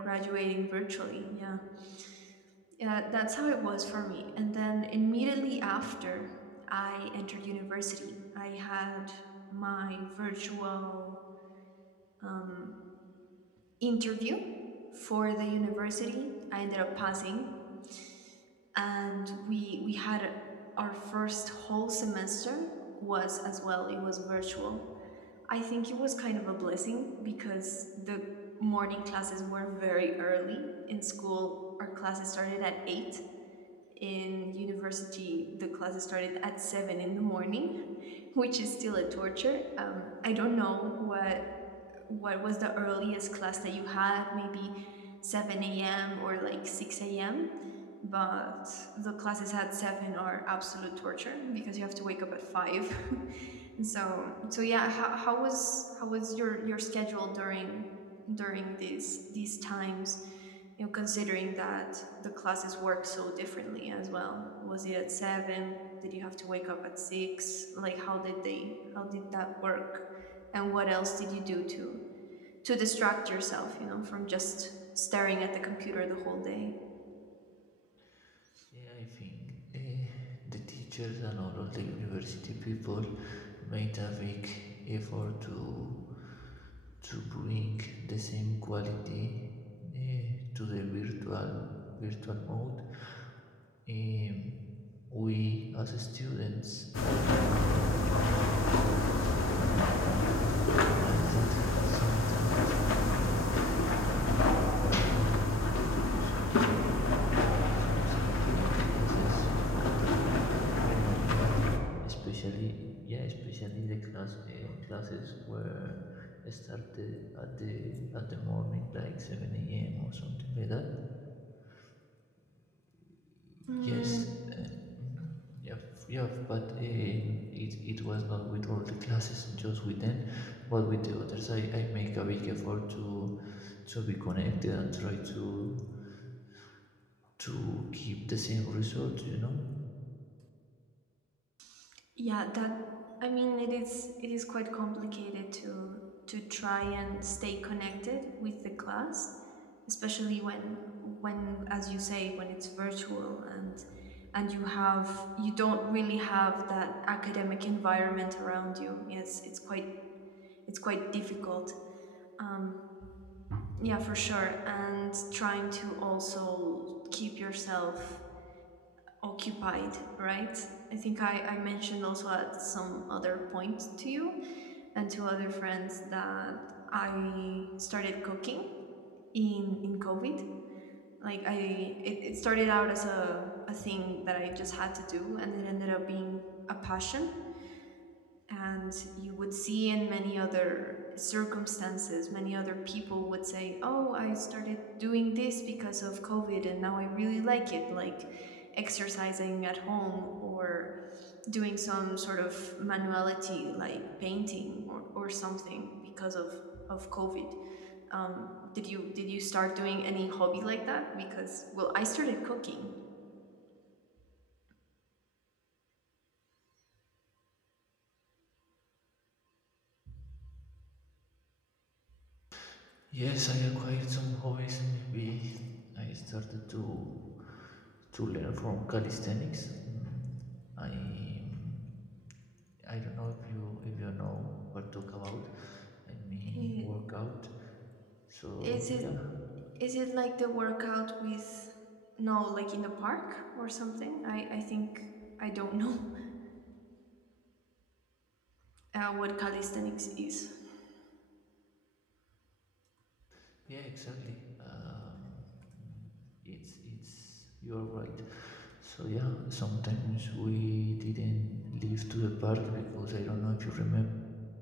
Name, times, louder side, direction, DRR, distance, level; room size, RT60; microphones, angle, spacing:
voice 1, 0.0-2.4 2.8-6.4 6.7-9.2 9.5-11.2 12.2-12.7 13.8-14.5 15.0-17.5 17.9-18.3 18.7-20.5 20.8-24.8 25.5-28.3 28.6-33.2 34.0-41.5 42.1-47.6 48.0-57.9 58.3-72.0 72.6-76.7 123.7-124.3 141.6-141.9 142.2-142.8 143.2-146.0 146.3-149.3 149.9-153.8 154.3-159.9 160.7-161.7 162.4-162.8 163.5-168.2 169.2-176.6 176.9-178.7 179.3-180.4 181.2-187.9 188.5-200.9 201.2-206.6 206.9-212.9 236.5-237.0 238.6-239.0 239.8-241.7 242.2-245.1 245.4-246.3 248.9-250.9, right 4 dB, 85° right, 7 dB, 0.5 m, -35 dB
voice 2, 78.0-78.4 78.7-86.7 87.0-89.4 89.8-93.3 93.9-94.6 95.1-99.3 99.5-105.6 105.9-106.5 107.5-111.5 112.0-120.9 121.7-121.9 123.8-124.2 124.5-124.7 125.0-136.8 137.4-139.7 222.5-222.8 223.1-225.7 225.9-227.1 227.4-227.8 228.1-230.4 230.8-231.8 232.8-234.5 234.7-237.8 238.3-239.4 253.3-255.5 255.8-256.1 256.4-264.0, left 1 dB, 10° left, 3 dB, 0.5 m, -37 dB
sound 1, 96.9-111.8, left 2 dB, 65° left, 0.6 m, -29 dB
7.6 x 5.5 x 4.8 m, 2.7 s
head